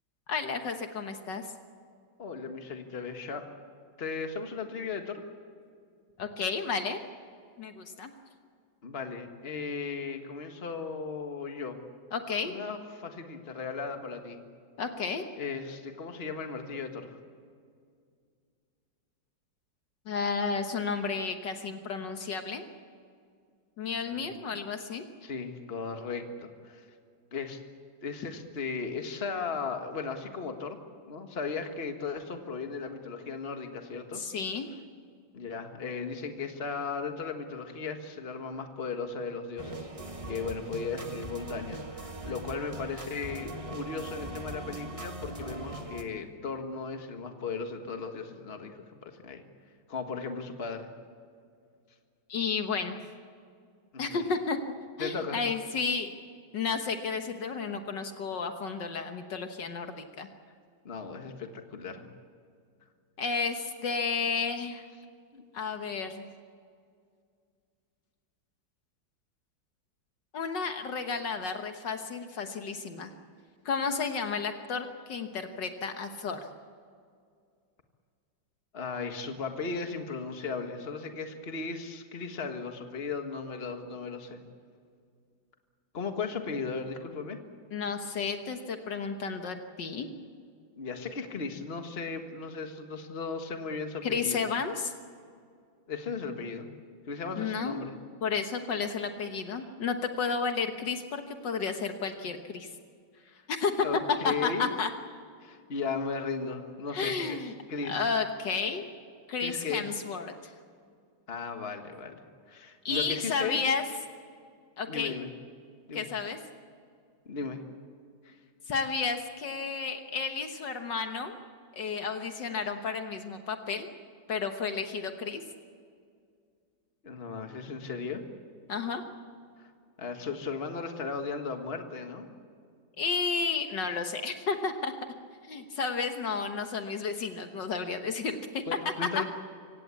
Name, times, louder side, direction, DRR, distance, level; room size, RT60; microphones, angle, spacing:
voice 1, 0.3-1.5 6.2-7.0 7.6-8.1 12.1-12.5 14.8-15.3 20.1-22.7 23.8-25.1 34.1-34.7 52.3-53.0 54.0-54.6 55.0-56.1 56.5-60.3 63.2-64.9 65.5-66.3 70.3-73.1 73.7-76.4 87.7-90.1 94.0-94.9 97.4-97.8 98.2-102.7 103.5-103.9 104.2-104.9 106.9-107.5 107.8-108.9 109.3-110.5 112.9-113.8 114.8-115.2 115.9-116.4 118.7-121.4 121.7-123.9 124.3-125.4 128.7-129.0 133.0-134.9 135.5-138.6 139.0-139.2, left 5 dB, 65° left, 6 dB, 1.8 m, -32 dB
voice 2, 2.2-3.5 4.0-5.2 8.8-11.8 12.4-14.4 15.4-17.2 24.1-24.3 25.2-26.9 27.3-27.6 28.0-30.8 31.1-34.2 35.3-39.9 40.3-49.4 49.9-50.9 53.9-54.2 55.0-55.4 60.8-62.1 65.3-65.4 78.7-84.4 85.9-87.4 90.8-94.5 95.9-96.7 97.1-98.0 103.8-104.7 105.4-108.0 109.4-109.9 111.3-113.6 114.9-115.3 115.9-116.1 117.3-117.6 118.2-118.4 127.0-128.2 129.6-129.7 130.0-132.3 138.7-139.2, left 4 dB, 35° left, 5 dB, 1.7 m, -36 dB
sound 1, 39.6-46.0, right 1 dB, 20° right, 1.3 m, -40 dB
25.0 x 17.0 x 8.4 m, 2.2 s
omnidirectional pair, 2.1 m